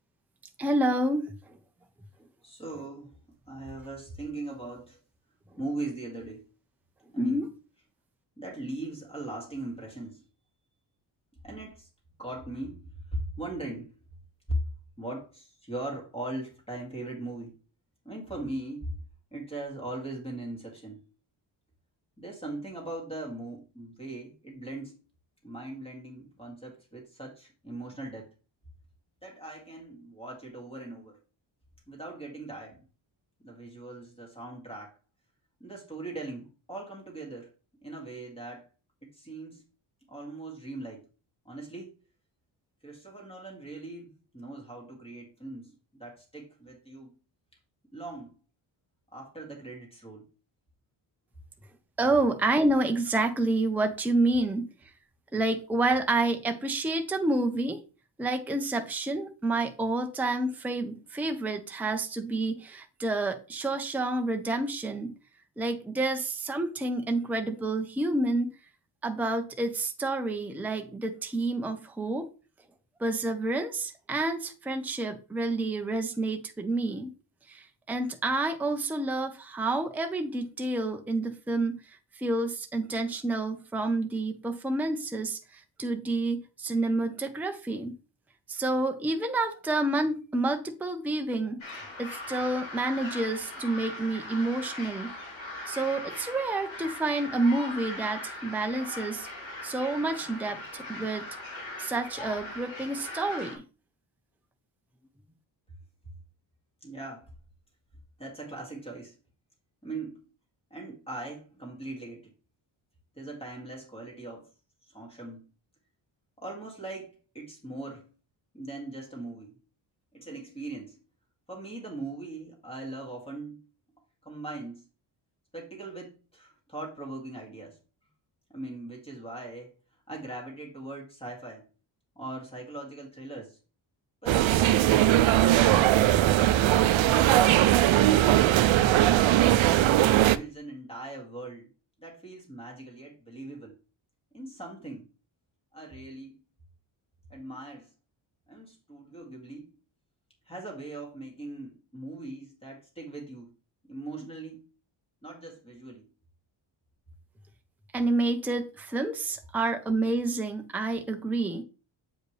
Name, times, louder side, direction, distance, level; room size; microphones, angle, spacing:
voice 1, 0.6-1.2 7.2-7.4 52.0-54.7 55.3-57.8 58.2-65.1 65.6-68.5 69.0-72.3 73.0-77.1 77.5-88.0 88.5-91.6 92.0-95.1 95.7-99.3 99.6-101.2 101.8-103.6 157.9-161.6, right 2 dB, 5° right, 0.5 m, -29 dB
voice 2, 2.4-3.2 3.5-5.0 5.6-6.5 7.1-7.5 8.4-10.3 11.4-11.9 12.2-13.9 14.5-14.6 15.0-17.6 18.0-19.0 19.3-21.1 22.2-25.0 25.4-28.3 29.2-31.2 31.9-32.8 33.4-34.9 35.6-37.5 37.8-38.7 39.0-39.6 40.1-41.1 41.4-42.0 42.8-47.1 47.9-48.3 49.1-50.3 106.8-107.3 108.2-109.2 109.8-110.2 110.7-112.3 113.1-114.5 114.8-115.4 116.4-118.1 118.5-119.6 120.1-121.0 121.5-123.7 124.2-124.9 125.5-127.8 128.5-129.7 130.1-131.7 132.2-133.6 139.9-141.7 142.0-143.8 144.3-145.1 145.7-146.4 147.3-147.9 148.5-149.7 150.5-153.5 153.9-154.7 155.2-156.1, right 2 dB, 10° left, 2.2 m, -40 dB
sound 1, 91.6-103.6, left 2 dB, 75° left, 3.5 m, -40 dB
sound 2, 134.3-140.4, right 13 dB, 75° right, 0.5 m, -20 dB
7.8 x 4.9 x 3.2 m
wide cardioid pair, 165°, 47 cm